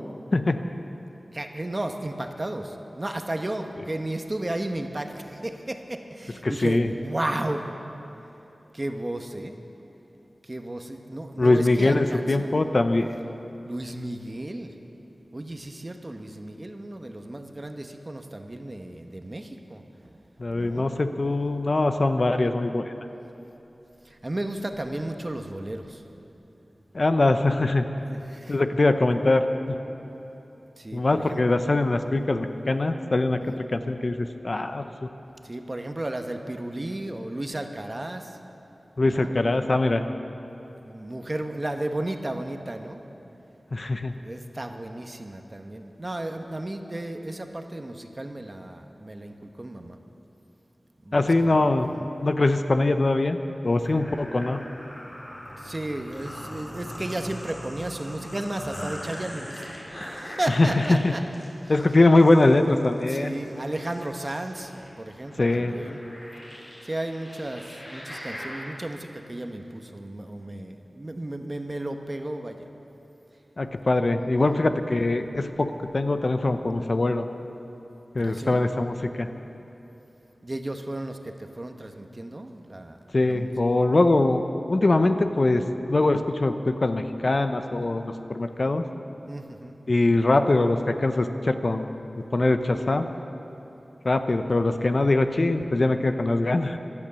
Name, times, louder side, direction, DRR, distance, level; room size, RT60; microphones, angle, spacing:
voice 1, 1.3-7.7 8.7-9.6 10.4-12.6 13.7-14.7 15.3-20.2 20.5-20.9 24.0-26.0 28.0-28.6 30.8-31.4 35.4-38.4 39.0-39.4 40.7-43.0 44.2-50.0 51.0-52.1 55.0-55.2 55.6-61.2 62.8-66.0 66.8-72.7 74.5-74.7 78.2-78.6 80.4-83.5 89.3-89.8, right 1 dB, 30° right, 5 dB, 1.1 m, -34 dB
voice 2, 6.4-6.9 11.4-13.1 20.4-22.9 26.9-27.9 28.5-29.8 30.9-34.8 39.0-40.0 43.7-44.1 51.1-51.9 52.2-53.4 53.6-54.6 60.6-61.1 61.7-63.3 65.4-65.7 73.6-77.2 78.1-79.3 83.1-84.4 84.7-85.6 85.9-88.8 89.9-91.9 92.3-93.1 94.0-96.8, left 2 dB, 55° left, 8 dB, 0.8 m, -22 dB
sound 1, 53.7-68.6, equal, 35° left, 4.2 m, -41 dB
16.5 x 12.0 x 6.9 m, 3.0 s
wide cardioid pair, 65°, 0 cm